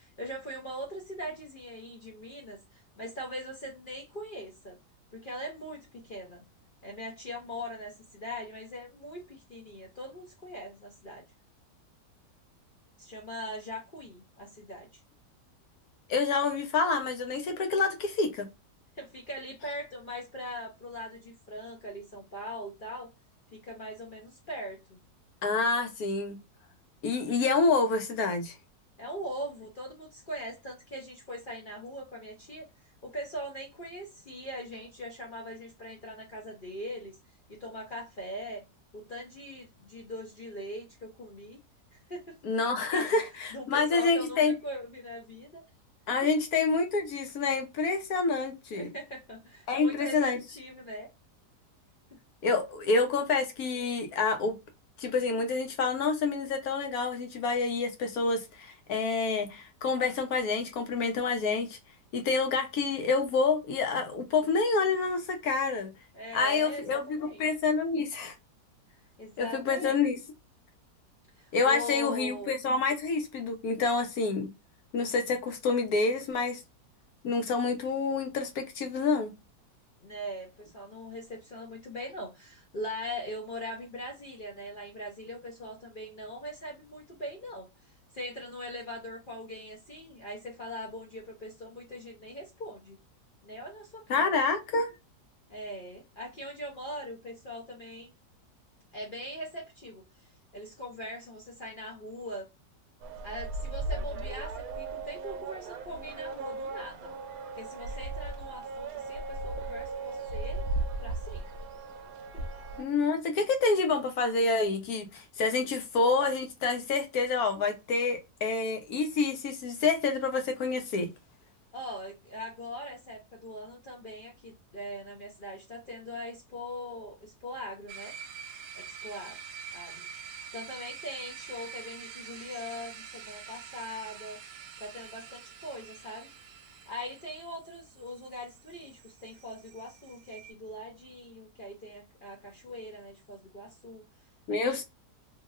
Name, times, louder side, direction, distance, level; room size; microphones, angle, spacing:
voice 1, 0.0-4.8 5.1-6.4 6.8-11.2 13.0-15.0 19.0-23.1 23.5-25.0 29.0-32.7 33.0-37.2 37.5-38.6 38.9-41.6 41.9-42.3 42.9-43.2 43.5-45.6 48.8-51.1 52.1-52.2 66.1-67.4 69.2-70.0 71.4-72.5 80.0-87.7 88.1-93.0 93.4-94.4 95.5-98.1 98.9-100.3 100.5-102.5 103.2-107.1 107.6-110.6 111.0-111.5 121.7-128.1 128.7-129.4 129.7-130.1 130.5-134.4 134.8-136.3 136.9-144.0 144.5-144.8, equal, 50° left, 0.6 m, -41 dB
voice 2, 16.1-18.5 25.4-26.4 27.0-28.5 42.4-44.5 46.1-48.9 49.7-50.4 52.4-54.5 55.0-61.8 62.1-65.9 66.3-68.3 69.4-70.2 71.5-74.5 74.9-76.6 77.2-79.3 94.1-94.9 112.8-121.1 144.5-144.8, left 4 dB, 65° left, 1.1 m, -28 dB
sound 1, 103.0-112.8, right 2 dB, 70° right, 0.9 m, -36 dB
sound 2, 127.9-140.5, right 7 dB, 90° right, 1.2 m, -46 dB
2.9 x 2.7 x 2.4 m
omnidirectional pair, 1.8 m